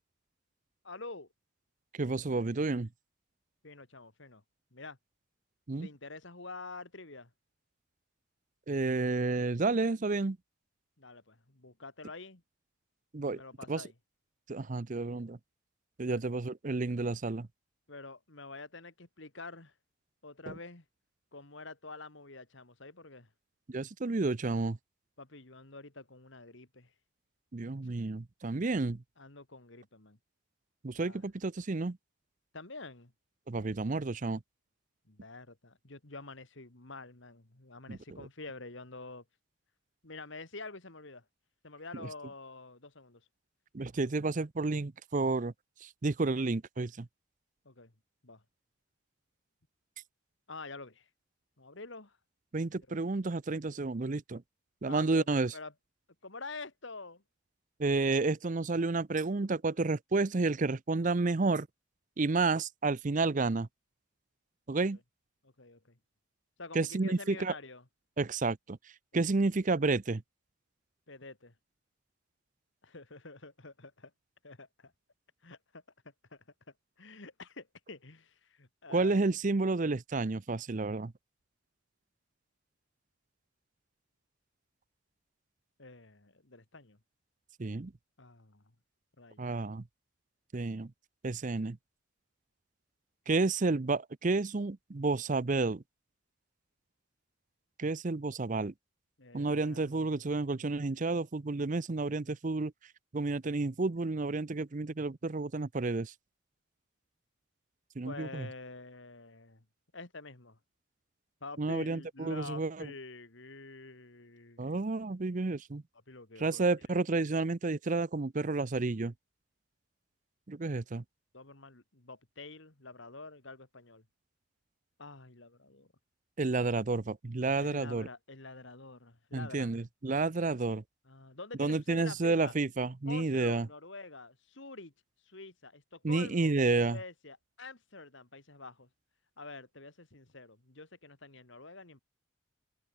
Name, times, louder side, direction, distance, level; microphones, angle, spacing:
voice 1, 0.8-1.3 3.6-4.4 4.7-5.0 5.8-7.3 11.0-12.4 13.3-13.9 16.0-16.3 17.9-19.7 20.2-20.8 21.3-23.3 25.2-26.9 29.2-30.2 30.9-31.3 32.5-33.1 35.1-39.2 40.0-41.2 41.6-43.2 47.6-47.9 48.2-48.4 50.5-51.1 51.6-52.2 52.9-53.0 54.9-55.7 56.2-57.2 64.9-65.0 65.4-66.0 66.6-67.9 71.1-71.5 72.8-74.1 74.4-74.9 75.4-75.8 76.3-76.4 77.0-79.4 85.8-87.0 88.2-88.6 89.2-89.5 99.2-100.3 108.0-109.6 109.9-110.6 111.4-114.8 116.1-116.6 121.3-124.0 125.0-125.9 127.6-129.9 131.1-132.5 133.1-134.9 135.3-136.5 136.9-138.9 139.4-142.0, left 3 dB, 60° left, 2.2 m, -47 dB
voice 2, 2.0-2.9 5.7-5.9 8.7-10.4 13.1-13.4 13.7-13.8 14.5-15.4 16.0-17.5 20.5-20.6 23.7-24.8 27.5-29.0 30.8-32.0 33.5-34.4 37.9-38.0 41.9-42.1 43.7-45.5 45.8-47.1 52.5-54.4 54.8-55.5 57.8-61.7 62.2-63.7 64.7-65.0 66.7-67.5 68.2-68.8 69.1-70.2 78.9-81.1 87.6-87.9 89.4-89.8 90.5-90.9 91.2-91.8 93.3-95.8 97.8-98.7 99.3-102.7 103.1-106.1 108.0-108.5 111.6-112.9 114.6-115.8 116.4-119.1 120.5-121.0 126.4-128.1 129.3-130.8 131.6-133.7 136.0-137.0, right 3 dB, 35° right, 0.6 m, -31 dB
head